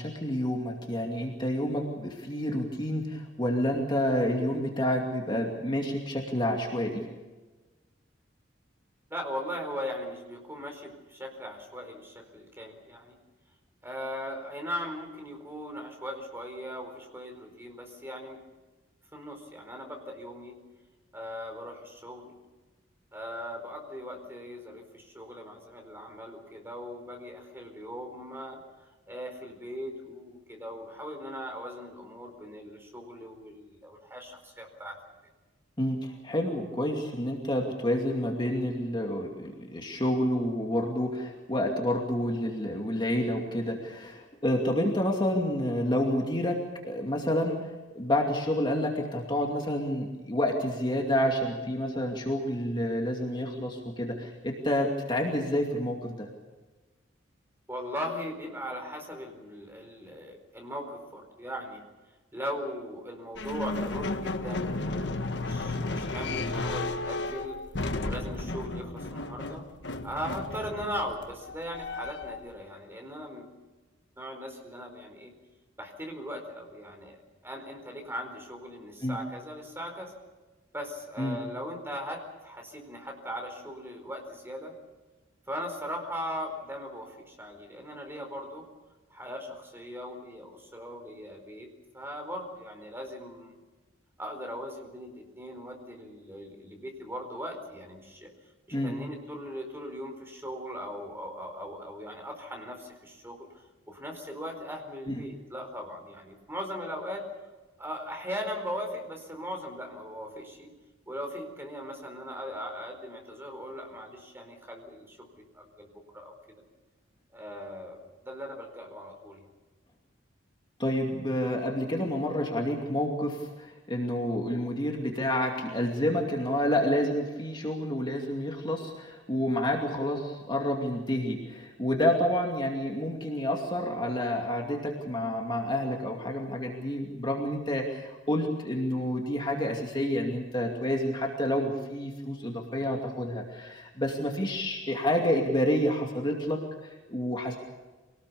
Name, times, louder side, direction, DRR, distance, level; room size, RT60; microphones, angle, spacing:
voice 1, 0.0-7.1 35.8-46.6 46.8-47.6 47.9-56.3 79.0-79.2 81.2-81.4 98.7-98.9 105.1-105.2 120.8-147.6, left 1 dB, 25° left, 1 dB, 2.6 m, -29 dB
voice 2, 9.1-13.1 13.8-18.4 19.1-20.5 21.1-22.3 23.1-35.0 57.7-61.8 62.3-67.6 68.0-69.6 70.0-73.5 74.2-75.3 75.8-77.2 77.4-80.1 80.7-84.7 85.5-88.7 89.1-91.7 91.9-93.5 94.2-98.3 98.7-107.3 107.8-110.7 111.1-115.9 116.1-116.3 117.3-119.4, equal, 10° right, 4 dB, 4.5 m, -39 dB
sound 1, 63.4-72.4, left 2 dB, 65° left, 1.6 m, -33 dB
26.0 x 19.0 x 7.0 m, 1.2 s
head